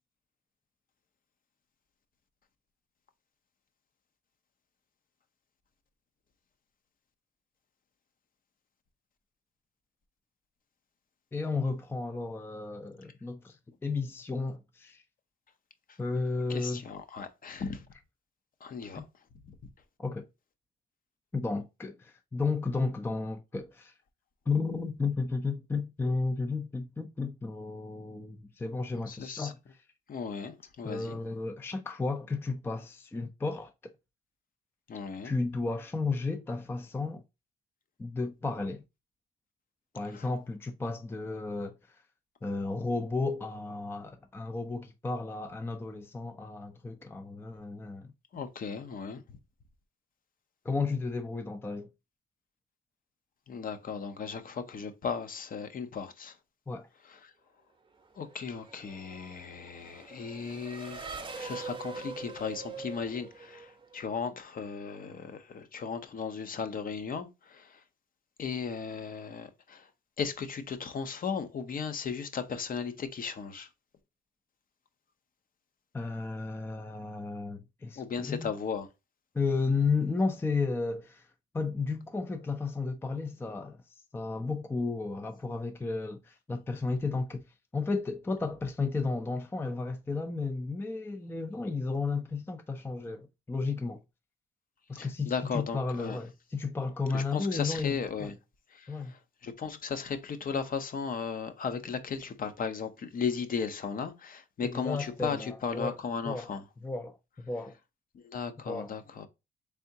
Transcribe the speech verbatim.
Et on reprend alors euh, notre émission. Euh... Question, ouais. On y va. Ok. Donc, donc, donc, donc. C'est bon, j'ai ma C'est question. ça. Ouais, vas-y. Euh, chaque fois que tu passes une porte, Ouais. tu dois changer ta façon de parler. Par exemple, tu passes de euh, robot à un robot qui parle à un adolescent à un truc. à un- Ok, ouais. Comment tu te débrouilles dans ta vie? D'accord, donc à chaque fois que je passe euh, une porte. Ouais. Ok, ok. Et ce sera compliqué. Par exemple, imagine, tu rentres, euh, tu rentres dans une salle de réunion et euh, est-ce que tu te transformes ou bien c'est juste ta personnalité qui change? Euh, est-ce Ou bien que... c'est ta voix? Euh, non, c'est... euh, pas- du coup, en fait, la façon de parler, ça, ça a beaucoup rapport avec euh, la personnalité. Donc, en fait, toi, ta personnalité dans, dans le fond, elle va rester là, mais, mais les gens, ils auront l'impression que tu as changé, logiquement. Parce que si, si tu D'accord, donc parles, euh, ouais, si tu parles comme un je pense ami, que les ça gens, ils... serait, Ouais, ouais, ouais. je pense que ça serait plutôt la façon euh, avec laquelle tu parles. Par exemple, les idées, elles sont là, mais comment tu parles, tu Exactement. parleras Ouais, comme un voilà, enfant. voilà, voilà, D'accord, voilà. d'accord.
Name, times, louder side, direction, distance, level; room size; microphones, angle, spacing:
voice 1, 11.3-13.6 13.8-15.0 16.0-16.8 19.0-19.1 20.0-20.3 21.3-23.9 24.5-29.6 30.8-33.7 35.2-37.2 38.0-38.8 39.9-41.7 42.4-48.1 50.6-51.9 56.7-56.9 75.9-78.0 78.3-78.5 79.3-81.3 81.5-83.8 84.1-87.4 87.7-94.0 94.9-98.3 98.9-99.1 104.6-106.0 106.2-106.5 106.8-107.7 108.7-108.9, left 3 dB, 10° left, 0.4 m, -33 dB
voice 2, 16.5-17.9 18.6-19.0 29.1-29.5 30.1-31.2 34.9-35.3 40.1-40.3 48.3-49.2 53.5-56.4 57.0-57.3 58.2-61.1 61.3-67.8 68.4-69.9 70.2-73.7 78.0-78.9 94.9-96.2 97.1-98.3 98.7-106.6 108.1-109.3, left 6 dB, 45° left, 0.7 m, -36 dB
Race car auto racing / Accelerating revving vroom, 58.0-64.1, right 4 dB, 25° right, 0.7 m, -43 dB
3.6 x 3.4 x 2.7 m
cardioid pair, 90°, 20 cm